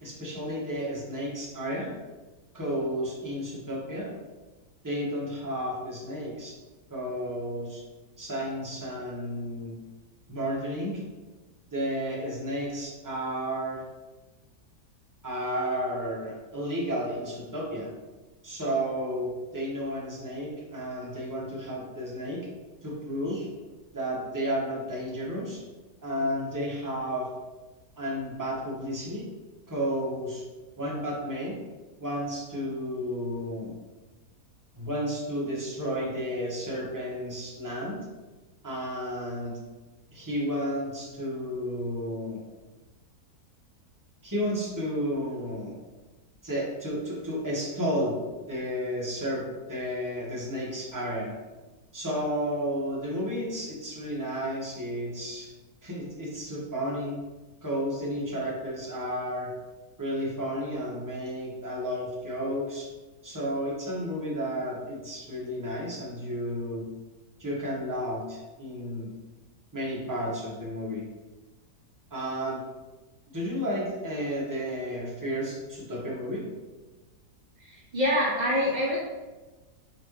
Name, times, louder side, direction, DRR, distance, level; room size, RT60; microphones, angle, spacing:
voice 1, 0.0-1.9 2.5-4.1 4.8-6.5 6.9-7.8 8.2-9.8 10.3-11.0 11.7-13.8 15.2-17.9 18.4-22.4 22.8-23.5 23.9-25.6 26.0-27.3 28.0-29.2 29.7-30.4 30.8-31.6 32.0-33.7 34.8-38.0 38.6-39.6 40.1-42.4 44.2-45.7 46.4-48.2 48.5-51.3 51.9-55.5 55.8-57.1 57.6-59.5 60.0-62.9 63.2-66.9 67.4-69.1 69.7-71.0 72.1-72.6 73.3-76.4, equal, 15° right, -5 dB, 0.7 m, -32 dB
voice 2, 77.6-79.0, equal, 75° right, -5 dB, 0.4 m, -26 dB
4.2 x 3.0 x 3.0 m, 1.2 s
omnidirectional pair, 1.7 m